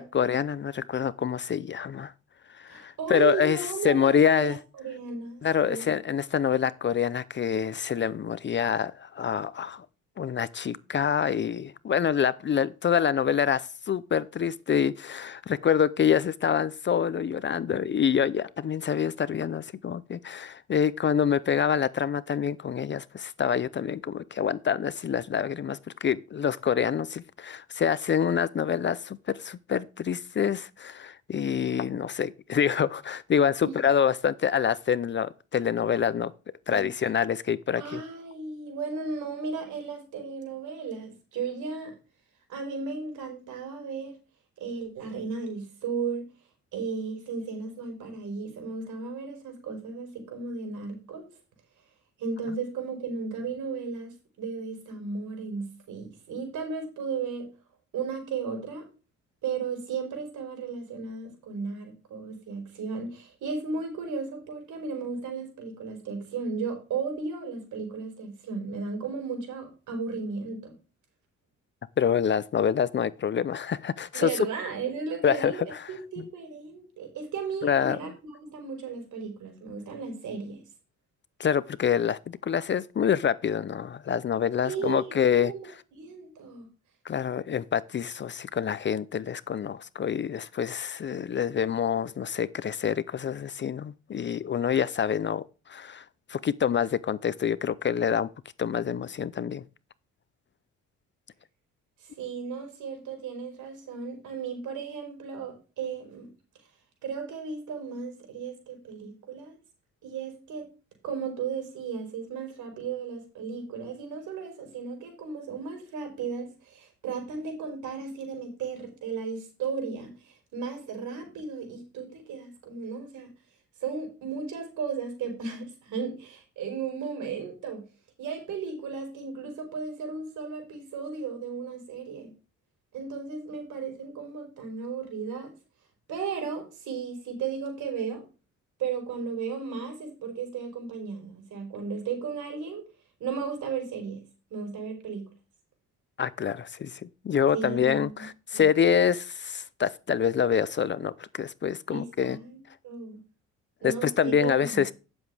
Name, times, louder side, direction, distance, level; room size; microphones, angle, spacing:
voice 1, 0.0-2.1 2.6-3.6 3.8-4.6 5.4-9.9 10.2-36.3 36.7-38.0 72.0-74.3 75.2-75.5 75.8-75.9 76.2-76.3 77.6-78.0 81.4-85.5 87.1-95.4 95.7-96.0 96.3-98.3 98.6-99.6 146.2-152.4 153.8-154.9, left 8 dB, 40° left, 0.5 m, -26 dB
voice 2, 2.7-5.9 33.6-33.8 36.7-36.9 37.8-42.0 42.5-44.2 44.6-46.3 46.7-51.3 52.2-57.5 57.9-58.9 59.4-70.7 74.1-75.6 75.9-80.6 84.6-85.7 86.0-86.7 102.0-106.3 107.0-109.6 110.0-110.7 111.0-123.3 123.8-127.8 128.2-132.3 132.9-135.5 136.1-138.2 138.8-142.8 143.2-144.2 144.5-145.3 147.5-148.3 148.5-148.7 151.9-153.2 153.8-154.8, right 5 dB, 80° right, 4.7 m, -35 dB
11.0 x 7.2 x 3.4 m
cardioid pair, 90°, 30 cm